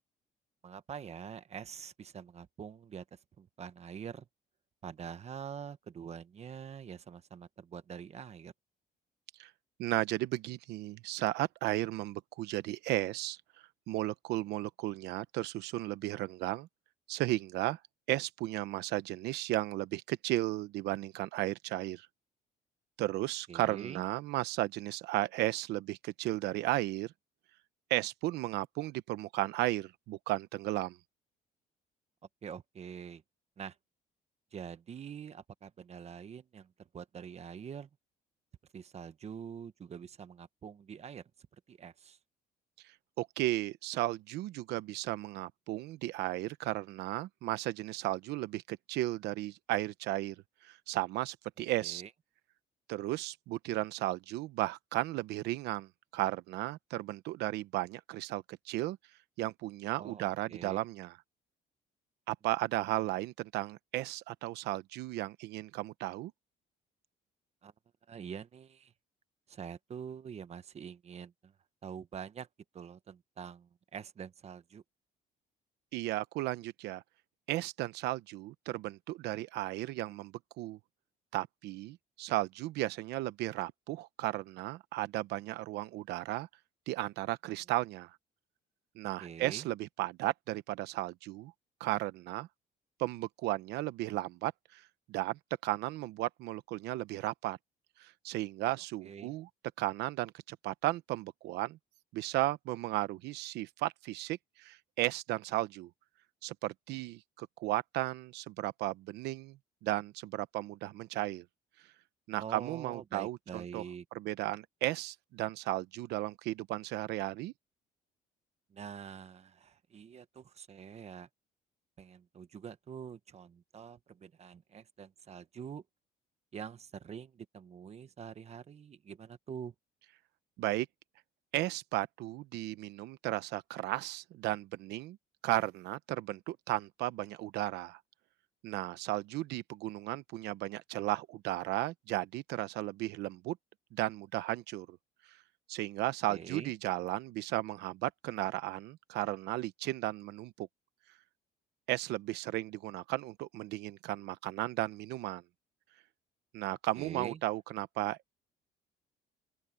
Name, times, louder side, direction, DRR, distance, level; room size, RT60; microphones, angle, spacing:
voice 1, 0.6-3.0 3.4-4.2 4.8-8.5 23.5-24.0 32.4-33.2 33.6-33.8 34.5-37.9 38.7-41.2 41.7-42.2 51.8-52.1 60.0-60.8 67.6-67.7 68.1-68.9 69.5-71.5 71.8-72.5 72.7-74.8 89.2-89.7 98.6-98.7 99.0-99.3 112.4-114.0 118.7-121.3 122.0-125.8 126.5-129.7 146.3-146.7 156.9-157.4, right 7 dB, 40° right, 1.2 m, -45 dB
voice 2, 9.8-13.4 13.9-16.7 17.1-17.8 18.1-22.1 23.0-27.1 27.9-31.0 42.8-50.4 50.6-52.0 52.9-59.0 59.4-61.2 62.3-66.3 75.9-77.0 77.5-80.8 81.3-86.5 86.9-88.2 89.0-91.5 91.8-92.5 93.0-94.8 95.1-97.6 98.0-99.5 99.8-101.8 102.1-105.9 106.4-109.6 109.8-111.4 112.3-113.8 114.1-117.5 130.6-130.9 131.5-135.2 135.4-138.0 138.6-143.6 143.9-145.0 145.3-145.4 145.7-150.7 151.9-155.4 156.5-158.4, right 17 dB, 85° right, 0.8 m, -35 dB
open air
cardioid pair, 110°, 17 cm